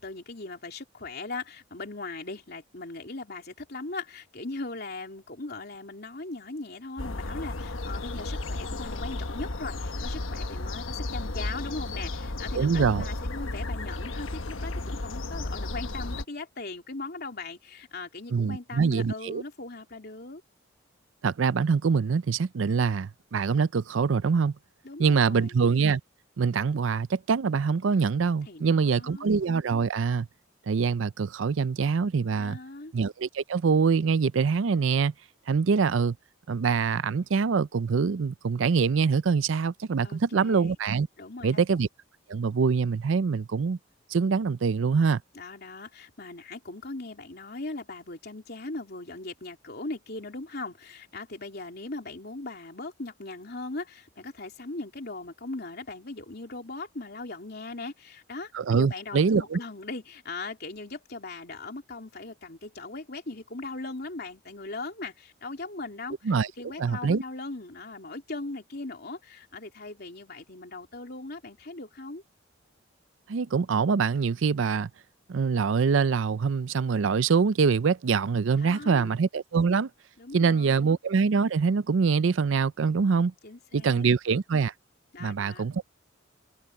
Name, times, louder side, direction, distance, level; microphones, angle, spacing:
voice 1, 0.0-20.4 24.8-25.6 28.5-29.3 32.4-32.9 40.0-40.7 41.2-41.6 45.3-72.2 78.6-79.1 80.2-81.0 83.4-84.1 85.1-85.7, left 3 dB, 55° left, 3.4 m, -39 dB
zakrzowek natural ambiance birds, 7.0-16.2, left 2 dB, 85° left, 1.2 m, -33 dB
voice 2, 12.5-13.1 18.3-19.4 21.2-24.5 25.0-26.0 26.4-30.3 30.7-32.6 32.9-35.1 35.5-36.2 36.5-41.1 41.4-41.9 42.3-43.8 44.1-45.2 58.5-59.6 66.2-66.5 66.8-67.2 73.3-74.9 75.3-79.9 80.3-83.3 83.7-84.7 85.2-85.9, right 5 dB, 75° right, 0.5 m, -24 dB
head